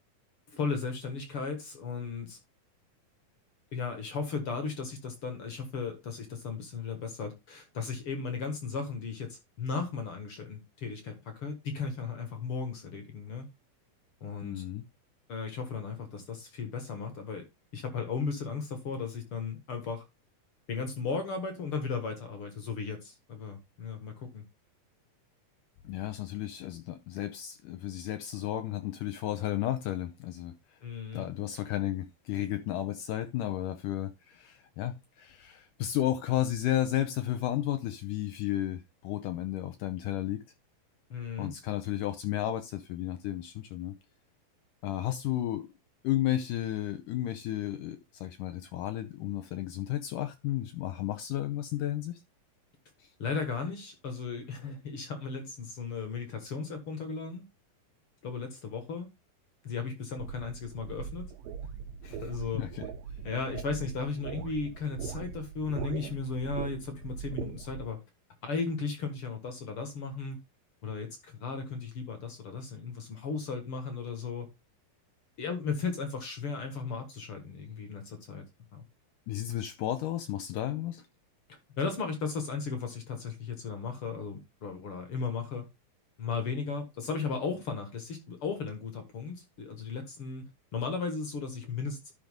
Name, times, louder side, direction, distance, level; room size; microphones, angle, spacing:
voice 1, 0.5-2.4 3.7-13.5 14.2-14.6 15.3-17.5 17.7-20.0 20.7-24.4 30.8-31.3 41.1-41.5 53.2-57.4 58.2-59.1 59.6-61.3 62.2-62.6 63.2-68.0 68.4-70.4 70.8-74.5 75.4-78.4 78.7-78.8 81.8-85.7 86.2-90.4 90.7-92.0, left 5 dB, 50° left, 1.9 m, -35 dB
voice 2, 14.4-14.8 25.8-30.8 31.1-40.4 41.4-43.9 44.8-45.7 46.0-52.2 53.0-53.1 62.0-62.3 62.5-62.9 79.3-81.1, left 13 dB, 75° left, 2.1 m, -33 dB
sound 1, 60.2-67.9, right 7 dB, 70° right, 2.8 m, -40 dB
11.5 x 5.1 x 3.6 m
omnidirectional pair, 4.2 m